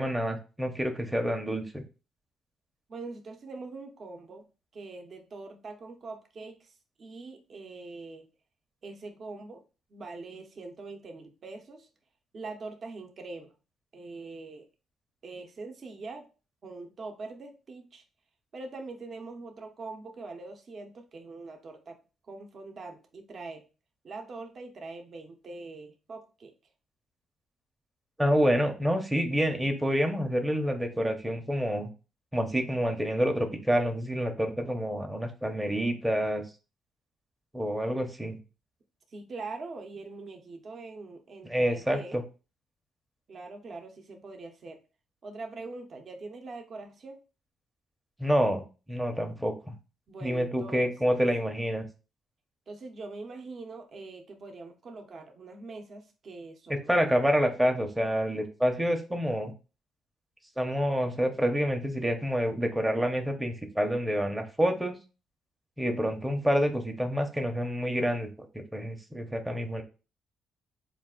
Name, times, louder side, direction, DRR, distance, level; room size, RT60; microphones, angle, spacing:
voice 1, 0.0-1.6 28.2-31.9 32.3-36.4 37.5-38.4 41.4-42.2 48.2-48.6 48.9-49.7 50.2-51.9 56.9-59.5 60.6-65.0 65.8-68.3 68.5-69.8, equal, 10° right, 4 dB, 0.7 m, -28 dB
voice 2, 2.9-4.4 4.7-8.3 8.8-9.6 9.9-11.9 12.3-13.5 13.9-14.6 15.2-16.3 16.6-18.0 18.5-22.0 22.3-23.6 24.0-26.5 39.1-42.2 43.3-44.8 45.2-47.2 50.1-51.2 52.7-57.1, right 3 dB, 50° right, 4 dB, 0.7 m, -43 dB
3.9 x 2.4 x 3.7 m, 0.33 s
cardioid pair, 90°, 0 cm